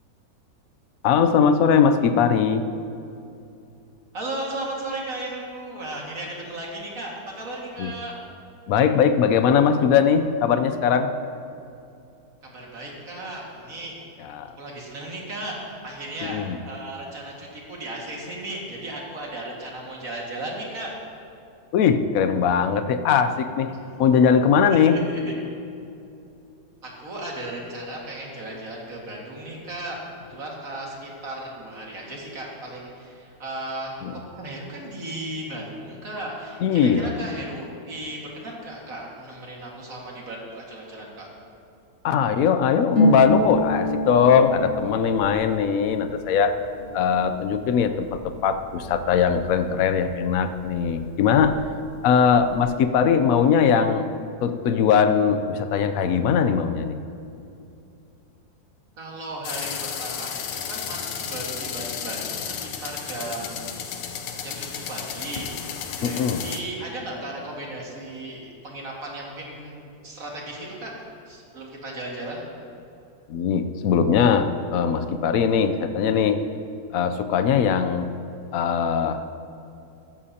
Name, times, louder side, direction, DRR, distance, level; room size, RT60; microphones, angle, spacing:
voice 1, 1.0-2.7 7.8-7.9 8.7-11.1 14.2-14.5 16.2-16.6 21.7-23.7 24.0-25.0 34.0-34.1 36.6-37.2 42.0-46.5 46.9-51.6 52.0-54.1 54.4-57.0 66.0-66.4 73.3-76.5 76.9-78.1 78.5-79.2, left 7 dB, 65° left, 9 dB, 0.9 m, -20 dB
voice 2, 4.1-8.1 12.4-14.0 14.6-21.0 23.7-24.0 24.7-25.3 26.8-30.0 30.3-33.9 34.4-41.3 59.0-63.8 64.4-65.7 66.0-70.9 71.3-72.4, right 1 dB, 50° right, -2 dB, 2.3 m, -35 dB
Harp, 42.9-50.4 50.7-51.8 52.1-52.7, left 1 dB, 50° left, 1.6 m, -28 dB
sound 1, 59.4-66.6, left 7 dB, 80° left, 1.4 m, -33 dB
14.5 x 13.5 x 2.8 m, 2.6 s
omnidirectional pair, 1.9 m